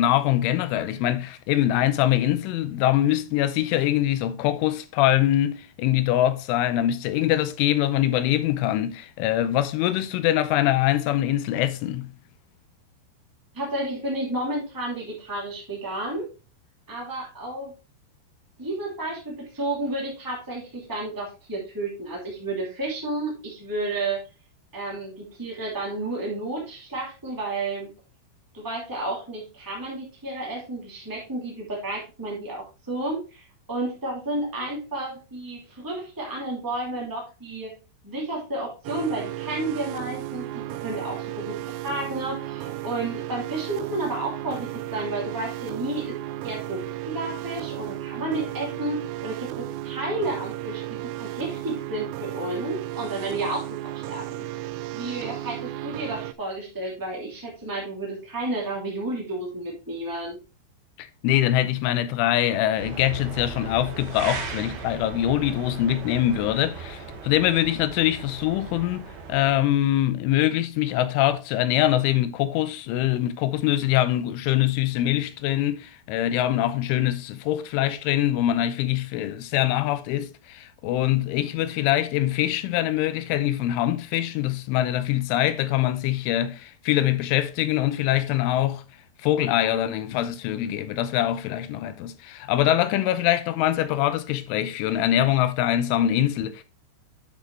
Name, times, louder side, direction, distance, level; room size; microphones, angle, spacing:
voice 1, 0.0-12.1 61.0-88.8 89.2-96.6, left 13 dB, 85° left, 3.0 m, -23 dB
voice 2, 13.5-16.3 16.9-17.7 18.6-24.2 24.7-27.9 28.5-37.7 38.0-41.6 41.8-46.2 46.4-54.4 54.9-60.4, right 2 dB, 15° right, 0.7 m, -31 dB
sound 1, 38.9-56.3, right 15 dB, 90° right, 3.2 m, -34 dB
sound 2, 62.8-69.6, right 4 dB, 60° right, 2.8 m, -37 dB
9.6 x 6.4 x 3.2 m
omnidirectional pair, 5.7 m